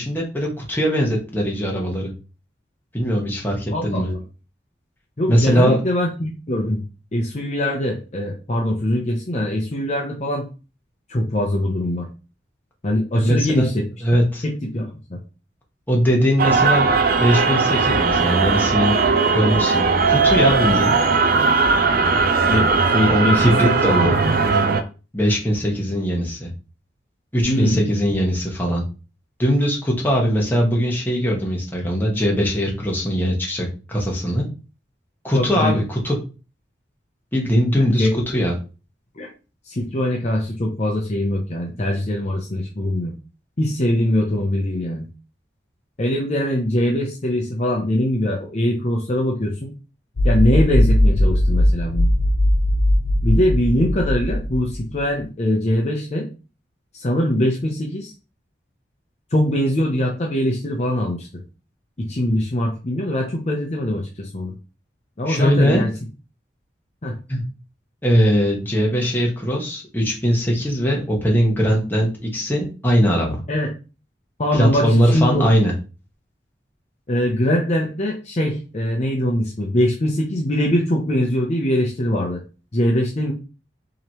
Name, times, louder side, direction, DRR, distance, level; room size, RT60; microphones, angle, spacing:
voice 1, 0.0-2.1 2.9-4.1 5.3-5.8 13.1-14.4 15.9-18.9 19.3-20.9 23.1-24.1 25.1-26.5 27.3-28.8 29.4-34.5 35.2-36.2 37.3-38.1 38.3-38.5 65.3-65.8 67.3-67.4 68.0-73.4 74.5-75.7, equal, 10° left, -2 dB, 1.1 m, -20 dB
voice 2, 3.7-4.2 5.2-6.8 7.1-10.5 11.1-12.1 12.8-13.9 14.4-15.2 22.5-22.7 22.9-24.1 24.4-24.6 27.4-27.8 35.3-35.8 37.9-38.1 39.2-39.3 39.7-43.1 43.6-45.1 46.0-49.7 50.2-52.1 53.2-56.3 56.9-58.1 59.3-61.3 62.0-64.6 65.2-65.9 67.0-67.2 73.5-73.7 74.4-75.5 77.1-82.4 82.7-83.3, left 1 dB, 40° left, 1 dB, 0.6 m, -22 dB
sound 1, 16.4-24.8, right 4 dB, 55° right, 0.5 m, -18 dB
sound 2, 50.2-55.0, left 1 dB, 85° left, 1.0 m, -18 dB
5.0 x 3.0 x 2.9 m, 0.33 s
head